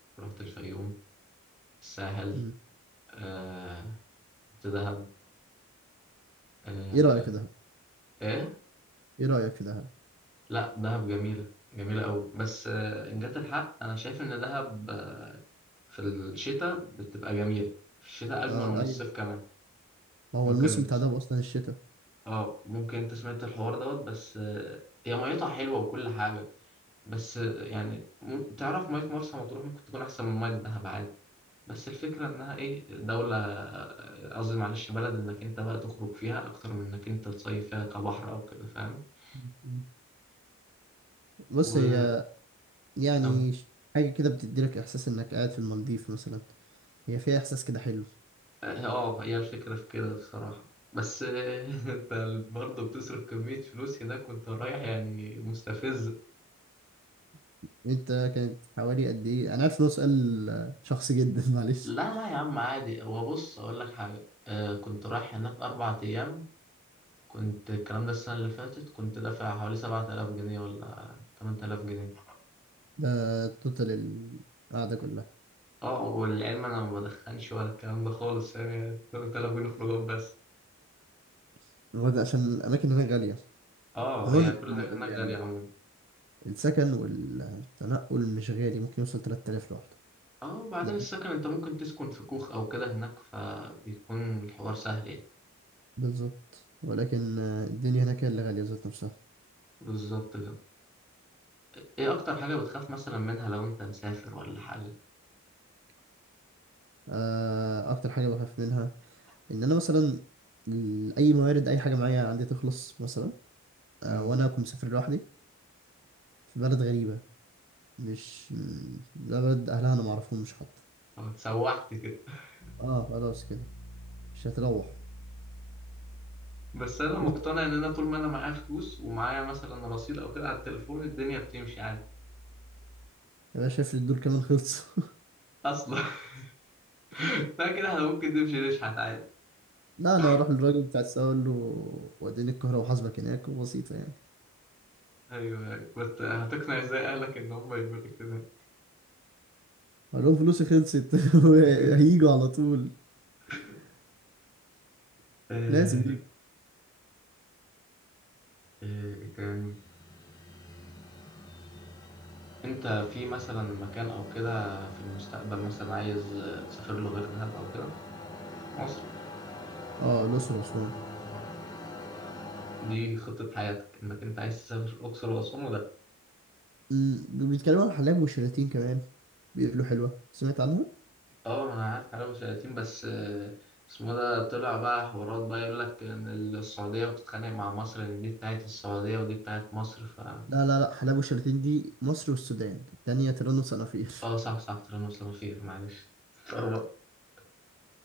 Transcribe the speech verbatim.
رحت الفيوم، الساحل، مم. آه... رحت دهب. ايه رأيك في آه... دهب؟ ايه. ايه رأيك في دهب؟ لا دهب جميلة جميلة أوي، بس آه، إن جات الحق أنا شايف إن دهب آه، في الشتاء بتبقى جميلة، في الشتاء أجمل اه من ايوه. الصيف كمان. ما هو الموسم ممكن. بتاع دهب اصلا الشتاء. اه ممكن انت سمعت الحوار دوت، بس آه، هي ميتها حلوة وكل حاجة، بس آه، يعني م- تعرف مية مرسى مطروح ممكن تكون أحسن من مية دهب عادي. بس الفكرة إنها إيه دولة، آه، قصدي معلش بلد إنك أنت بقى تخرج فيها أكتر من إنك أنت تصيف فيها كبحر أو كده، فاهم؟ مم. بص و هي آه، يعني ش- حاجة كده بتديلك احساس انك قاعد في المالديف مثلا. هي فيها احساس كده حلو. اه هي الفكرة في كده بصراحة، بس انت برضه بتصرف كمية فلوس هناك وانت رايح يعني مستفز. انت كانت حوالي قد ايه؟ انا عارف إن هو سؤال شخصي جدا معلش. لا لا يا عم عادي، هو بص اقول لك حاجة، آه كنت رايح هناك اربع ايام، كنت الكلام ده السنة اللي فاتت كنت دافع حوالي سبعة آلاف جنيه ولا تمن تلاف جنيه. ده توتال القعدة كلها. اه والعلم انا ما بدخنش ولا الكلام ده خالص، يعني تمن تلاف جنيه خروجات بس. هو ده عشان الأماكن هناك غالية. اه هو هي كل حاجة ال- هناك غالية يعني عموما. السكن والتنقل مش غالي، ممكن يوصل تلات آلاف لوحده. اه وبعدين ده السكن انت ممكن تسكن في كوخ او كده هناك، فبيكون الحوار سهل يعني. بالظبط، ولكن آه، الدنيا هناك هي اللي غالية ذات نفسها. بالظبط كده. ايه اكتر حاجة بتخاف مثلا منها لو انت مسافر ولا حاجة؟ آه، أكتر حاجة بخاف منها إن أنا مثلا ال- أي موارد، أي حاجة معايا عندي تخلص مثلا. آه، مم. وأنا أكون مسافر لوحدي في بلد غريبة. مش م- ده بلد أهلها أنا معرفهمش حتى. اه اتسوحت كده. اه خلاص كده، مش هتروح. بس انا مقتنع ان انا طول ما انا معايا فلوس ومعايا مثلا رصيد او كده على التليفون الدنيا بتمشي عادي. يا باشا افرض دول كمان خلصوا. اصلا لا كده احنا ممكن نمشي نشحت عادي. لا انا اروح للراجل بتاع السواق اقول له وديني القاهره وحاسبك هناك، وبسيطه يعني. ايوه ايوه، بس هتقنع ازاي اهلك ان هم يجوا لك كده؟ اقول لهم فلوسي خلصت هيجوا على طول. لازم آه، يجوا. آه، ايه تاني؟ انت في مثلا مكان او كده في المستقبل مثلا عايز تسافر له غير دهب او كده في مصر؟ اه الاقصر واسوان. دي خطة حياتك انك انت عايز تسافر الاقصر واسوان وده؟ أمم، بيتكلموا عن حلايب وشلاتين كمان، بيقولوا حلوه، سمعت عنها. اه انا عارف حلاوة شلاتين، بس آه، اسمه ده طلع بقى حوارات بقى يقول لك ان السعودية بتتخانق مع مصر ان دي بتاعت السعودية ودي بتاعت مصر ف لا لا لا، حلايب وشلاتين دي مصر والسودان، التانية تيران وصنافير. اه صح صح ترى صنافير معلش اتلخبطت.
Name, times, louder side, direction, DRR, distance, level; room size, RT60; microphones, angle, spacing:
voice 1, 0.2-0.9 1.8-2.4 3.1-4.0 4.6-5.1 6.6-7.2 8.2-8.6 10.5-15.4 15.9-17.7 18.0-19.4 20.5-20.9 22.3-26.4 27.1-31.1 31.7-39.4 41.6-42.1 43.2-43.4 48.6-50.6 50.9-56.1 61.8-64.2 64.5-66.4 67.3-72.1 75.8-80.3 83.9-85.7 90.4-95.2 99.8-100.6 102.0-104.9 114.1-114.3 121.2-122.7 126.7-132.0 135.6-136.5 137.1-139.2 140.2-140.4 145.3-148.4 151.8-151.9 153.5-153.8 155.5-156.1 158.8-159.7 162.6-167.9 168.7-169.0 172.8-175.9 181.4-183.5 183.9-190.4 194.2-196.0 196.4-196.8, equal, ahead, -2 dB, 4.7 m, -34 dB
voice 2, 6.9-7.5 9.2-9.9 18.5-19.0 20.3-21.8 39.3-39.8 41.5-42.2 43.0-43.6 43.9-46.4 47.1-48.1 57.8-61.9 73.0-74.4 74.7-75.2 81.9-83.4 84.2-85.4 86.4-89.8 90.8-91.1 96.0-99.1 107.1-108.9 109.5-110.2 110.7-113.3 114.0-115.2 116.5-117.2 118.0-120.7 122.8-123.7 124.3-124.9 127.4-127.5 133.5-135.1 137.2-137.3 140.0-144.1 150.1-152.9 153.5-153.6 155.7-156.2 170.0-170.9 176.9-179.0 179.5-180.9 190.5-194.2, right 2 dB, 55° right, 9 dB, 0.9 m, -27 dB
sound 1, 122.6-133.1, equal, 55° left, 2.2 m, -46 dB
sound 2, 158.9-173.0, left 1 dB, 15° left, 1.3 m, -44 dB
14.0 x 6.9 x 4.8 m, 0.42 s
head